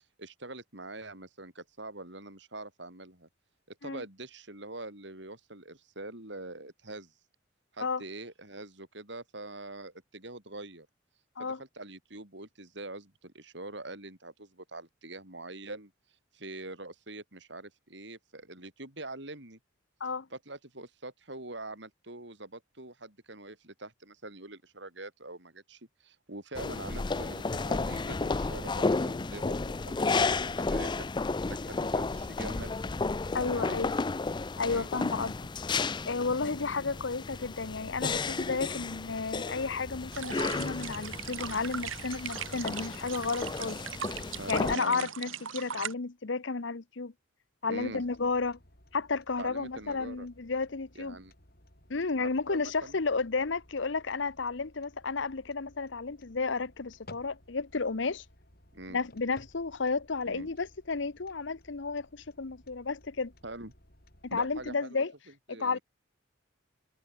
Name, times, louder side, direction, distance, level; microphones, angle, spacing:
voice 1, 0.2-3.3 3.7-7.1 7.7-10.9 11.4-15.9 16.3-19.6 20.3-31.1 31.5-32.7 33.4-33.8 34.6-34.9 44.4-45.1 47.7-48.0 49.4-50.3 50.9-51.3 52.2-53.0 58.7-59.0 60.3-60.5 63.4-63.7 64.3-65.0 65.5-65.8, right 2 dB, 60° right, 4.9 m, -44 dB
sound 1, 26.5-44.8, left 3 dB, 20° left, 0.4 m, -33 dB
voice 2, 33.3-33.9 34.6-35.4 36.1-43.8 44.5-47.1 47.6-48.6 48.9-51.2 51.9-58.2 58.9-63.3 64.3-65.1 65.6-65.8, left 4 dB, 65° left, 0.9 m, -32 dB
Small stream in forest, 40.1-45.9, right 9 dB, 80° right, 1.0 m, -40 dB
sound 2, 47.7-64.8, left 1 dB, 50° left, 7.5 m, -58 dB
head